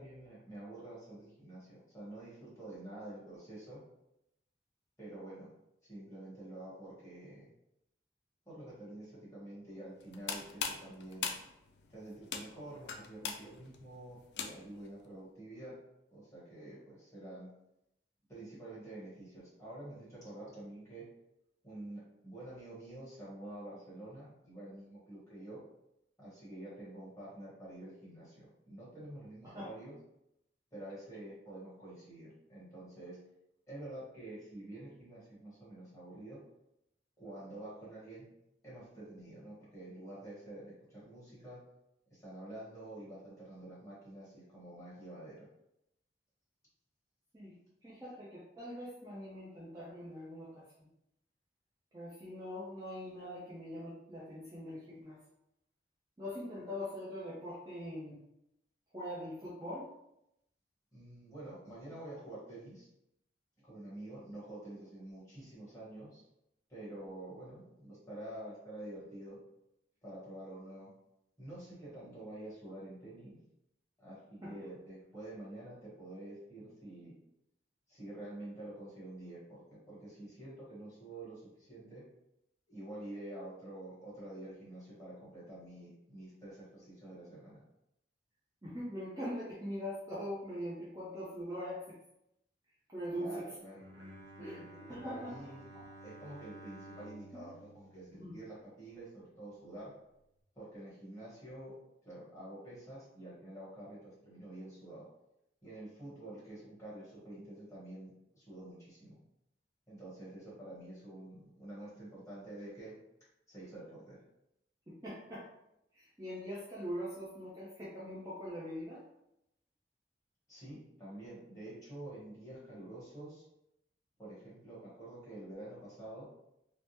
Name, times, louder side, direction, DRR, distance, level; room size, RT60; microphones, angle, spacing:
voice 1, 0.0-3.8 5.0-5.5 5.8-7.4 8.4-11.3 11.9-15.8 16.1-17.5 18.3-21.1 21.6-25.6 26.2-29.9 30.7-33.2 33.7-36.4 37.2-38.3 38.6-41.6 42.2-45.5 60.9-62.9 63.6-66.2 66.7-69.4 70.0-70.9 71.4-73.4 74.0-77.1 77.9-82.1 82.7-87.6 93.1-93.8 94.4-95.6 96.0-99.9 100.5-101.7 102.0-105.1 105.6-109.2 109.9-113.0 113.5-114.2 120.5-123.4 124.2-126.3, right 1 dB, 15° left, -9 dB, 1.4 m, -48 dB
sound 1, 10.0-14.9, left 6 dB, 70° left, 0.3 m, -41 dB
voice 2, 47.8-50.6 51.9-55.2 56.2-58.2 58.9-59.9 74.4-74.5 88.6-92.0 92.9-93.4 94.4-95.3 98.1-98.4 114.9-115.5 115.9-119.0, equal, 20° right, -8 dB, 0.5 m, -42 dB
Bowed string instrument, 93.7-99.0, right 1 dB, 80° right, 0.8 m, -53 dB
3.3 x 2.0 x 2.8 m, 0.82 s
head